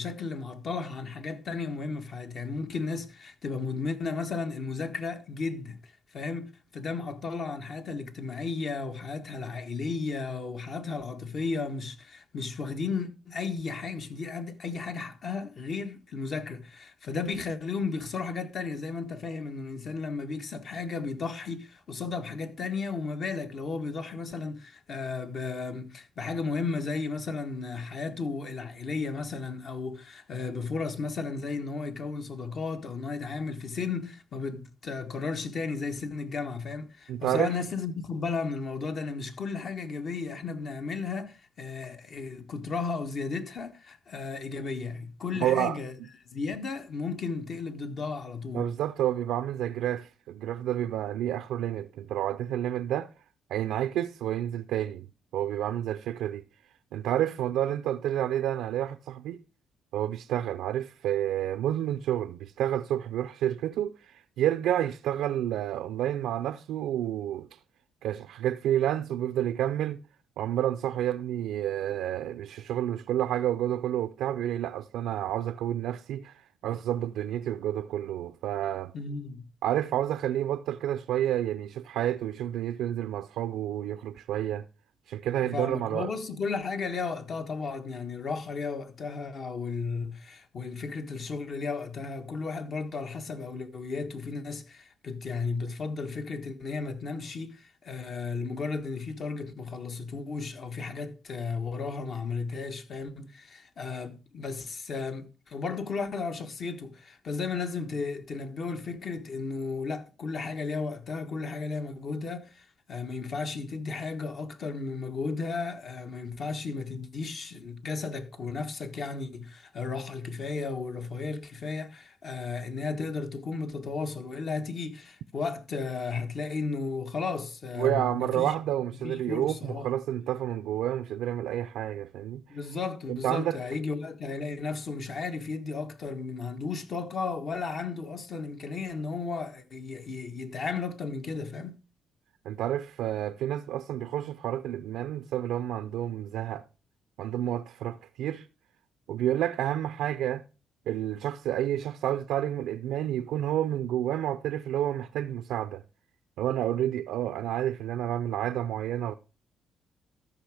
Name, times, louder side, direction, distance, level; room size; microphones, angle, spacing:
voice 1, 0.0-45.9 46.3-48.7 78.9-79.4 85.5-128.5 129.0-129.9 132.5-141.8, left 4 dB, 55° left, 1.5 m, -34 dB
voice 2, 37.1-37.5 45.4-45.8 48.5-53.1 53.5-55.1 55.3-56.4 56.9-59.4 59.9-67.6 68.0-70.0 70.4-78.9 79.6-84.7 85.1-86.1 127.8-132.6 133.1-133.6 142.4-146.7 147.2-148.5 149.1-150.4 150.9-155.8 156.4-159.1, right 11 dB, 90° right, 0.5 m, -30 dB
13.5 x 6.1 x 4.9 m
cardioid pair, 90°, 0 cm